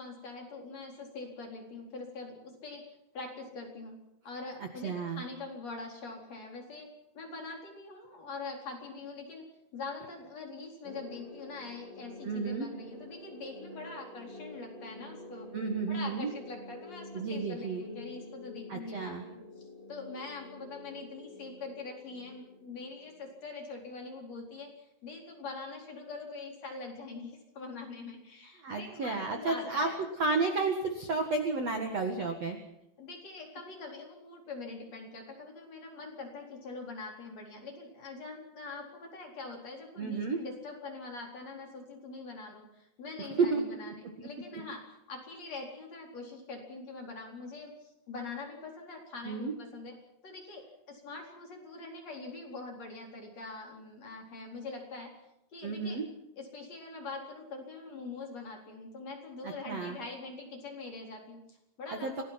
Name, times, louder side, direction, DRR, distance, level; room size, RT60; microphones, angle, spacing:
voice 1, 0.0-2.8 3.1-4.0 4.2-9.4 9.7-15.5 15.9-24.7 25.0-30.0 33.0-50.0 50.2-55.1 55.5-56.0 56.4-62.2, left 3 dB, 35° left, 2 dB, 5.0 m, -43 dB
voice 2, 4.6-5.2 12.2-12.7 15.5-16.3 17.1-17.8 18.7-19.2 28.6-32.6 40.0-40.4 43.2-43.6 44.2-44.3 49.2-49.5 55.6-56.1 59.4-60.0 61.9-62.2, right 4 dB, 50° right, 4 dB, 2.1 m, -32 dB
sound 1, 10.8-23.6, left 2 dB, 10° left, 2.8 m, -48 dB
27.5 x 19.0 x 5.9 m, 0.83 s
omnidirectional pair, 5.2 m